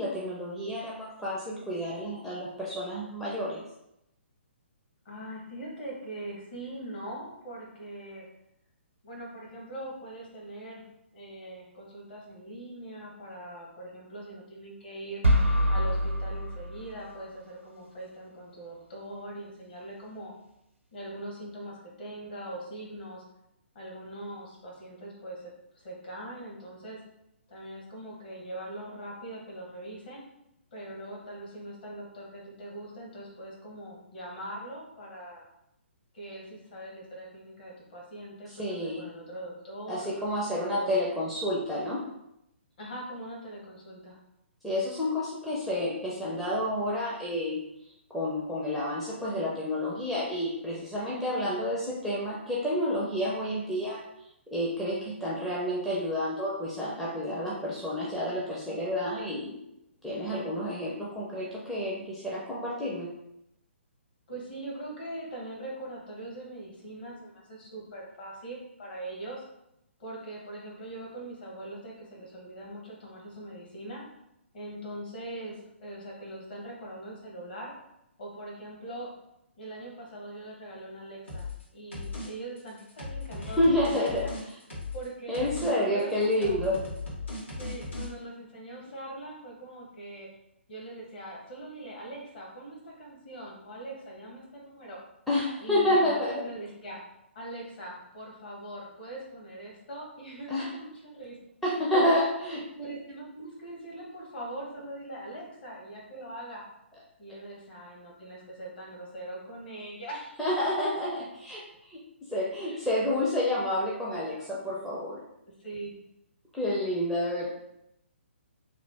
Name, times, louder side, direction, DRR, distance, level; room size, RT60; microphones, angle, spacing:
voice 1, 0.0-3.6 38.5-39.1 39.9-42.0 44.6-47.6 48.1-54.0 54.5-59.6 60.0-63.1 83.3-84.3 85.3-86.8 95.3-96.4 100.5-100.7 101.6-102.6 110.4-111.6 112.3-115.2 116.5-117.5, left 1 dB, ahead, -6 dB, 0.4 m, -29 dB
voice 2, 5.0-8.3 9.0-10.8 11.1-15.2 15.7-20.3 20.9-23.2 23.7-27.0 27.5-30.2 30.7-35.5 36.1-40.1 40.7-41.1 42.8-44.2 64.3-69.4 70.0-74.1 74.5-77.7 78.2-79.1 79.6-84.5 84.9-86.6 87.5-90.3 90.7-95.0 95.6-97.0 97.3-101.4 102.1-102.3 102.5-106.6 107.2-110.3 112.6-112.9 115.6-115.9, right 1 dB, 50° left, -2 dB, 1.2 m, -42 dB
sound 1, 15.2-17.3, equal, 85° right, 0.7 m, -26 dB
sound 2, 81.3-81.6 81.9-82.3 82.6-85.1 85.3-85.7 86.0-88.1, left 3 dB, 70° left, 1.4 m, -37 dB
3.1 x 2.3 x 3.4 m, 0.81 s
figure-of-eight pair, 130°, 7 cm